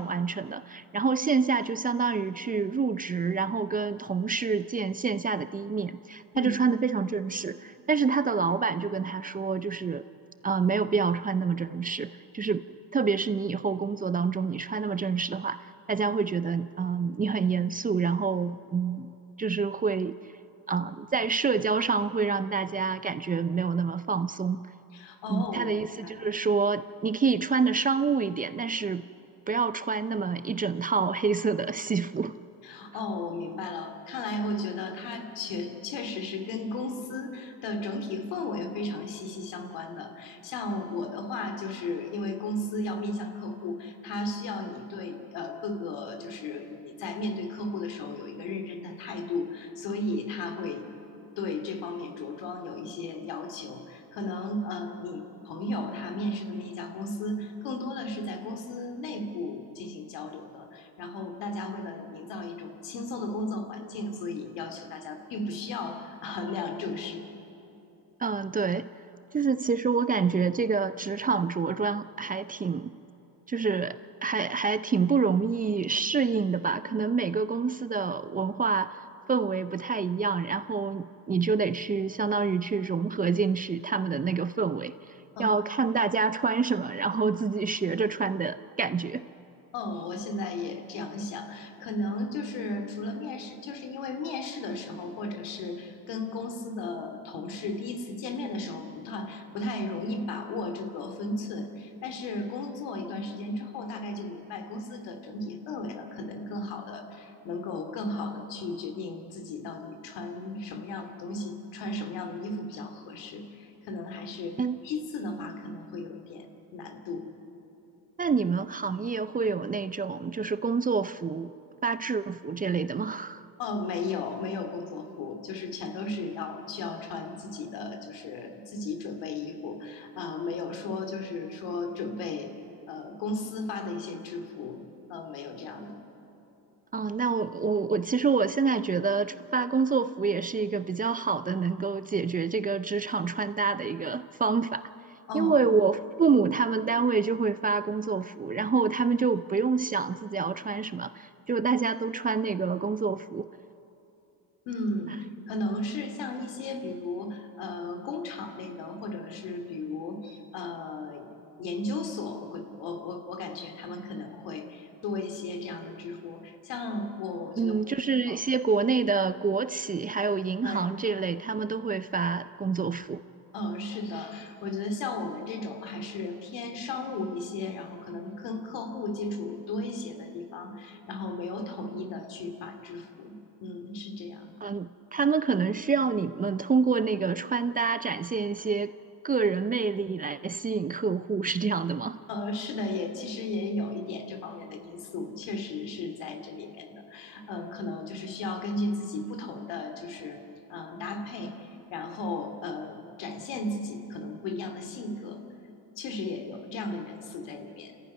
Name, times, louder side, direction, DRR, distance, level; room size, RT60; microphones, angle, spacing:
voice 1, 0.0-10.0 10.4-12.6 12.9-19.1 19.4-20.1 20.7-24.6 25.3-29.0 29.5-32.3 68.2-68.9 69.3-72.9 73.5-78.9 79.3-84.9 85.4-89.3 114.6-114.8 118.2-121.5 121.8-123.4 136.9-144.8 145.3-153.5 167.6-173.2 184.6-188.9 189.2-192.2, right 5 dB, 20° right, 13 dB, 0.5 m, -27 dB
voice 2, 24.9-25.7 26.0-26.3 32.6-50.9 51.4-67.3 85.4-85.6 89.7-117.3 123.6-132.5 132.9-134.8 135.1-136.1 145.3-145.6 154.7-155.1 155.5-161.3 161.6-167.7 168.3-168.4 170.6-170.9 173.5-184.6 192.3-200.4 200.7-205.4 206.0-207.9, left 2 dB, 90° left, 6 dB, 2.6 m, -35 dB
29.0 x 14.5 x 9.5 m, 2.9 s
cardioid pair, 110°, 42 cm